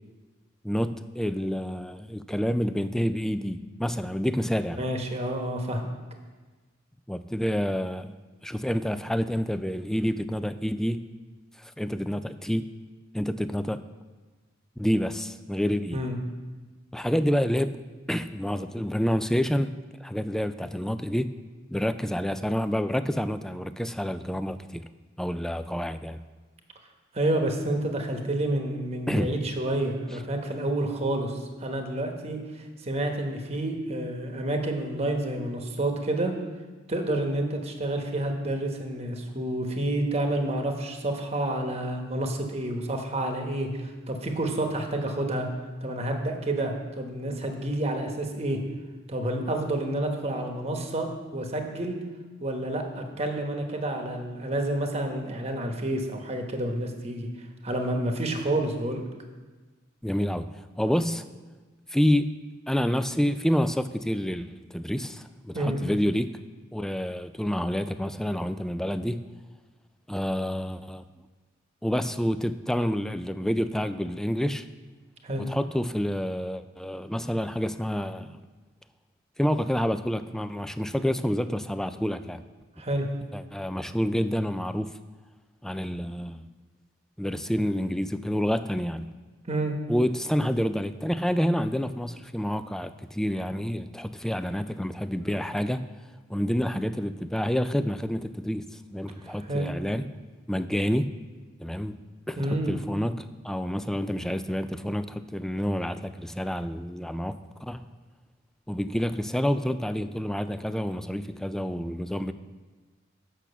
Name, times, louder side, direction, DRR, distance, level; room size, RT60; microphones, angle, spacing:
voice 1, 0.6-4.8 7.1-8.1 8.4-11.1 11.6-12.7 13.1-13.8 14.8-16.0 16.9-17.8 18.1-21.4 21.7-24.8 25.2-26.2 29.1-29.3 60.0-60.5 60.8-61.2 61.9-62.3 62.7-66.4 66.7-69.3 70.1-71.0 71.8-74.7 75.4-78.4 79.4-82.4 83.3-85.0 85.6-86.4 87.2-89.1 89.9-95.9 96.3-100.0 100.5-101.1 101.6-102.0 102.3-107.9 108.7-112.3, equal, 5° left, 11 dB, 0.3 m, -28 dB
voice 2, 4.8-5.9 15.9-16.2 27.1-36.3 36.9-45.5 45.8-48.6 49.1-52.0 52.4-57.3 57.6-59.0 65.5-65.8 75.2-75.5 82.8-83.1 89.5-89.8 99.5-99.7 102.4-102.8, right 1 dB, 35° right, 3 dB, 1.1 m, -29 dB
8.2 x 6.0 x 6.8 m, 1.3 s
head